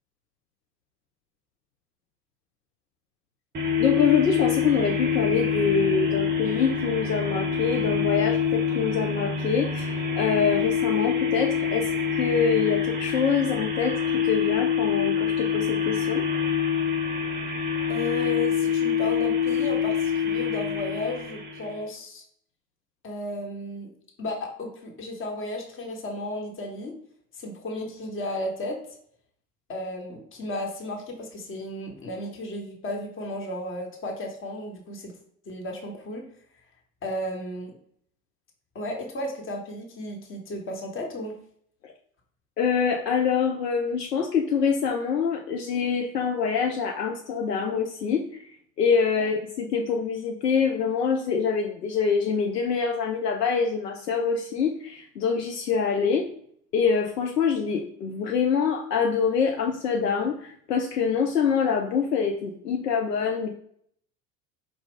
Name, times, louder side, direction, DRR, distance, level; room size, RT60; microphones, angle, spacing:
sound 1, 3.5-21.8, left 7 dB, 20° right, 0.7 m, -26 dB
voice 1, 3.8-16.3 41.8-41.9 42.6-56.3 56.7-63.5, left 6 dB, 85° left, 2 dB, 0.5 m, -25 dB
voice 2, 17.9-22.2 23.0-23.9 24.2-26.9 27.4-28.8 29.7-35.1 35.5-36.2 37.0-37.7 38.7-41.3 49.1-49.2, left 1 dB, 25° left, 1 dB, 1.1 m, -34 dB
5.0 x 2.3 x 3.6 m, 0.66 s
figure-of-eight pair, 70°, 47 cm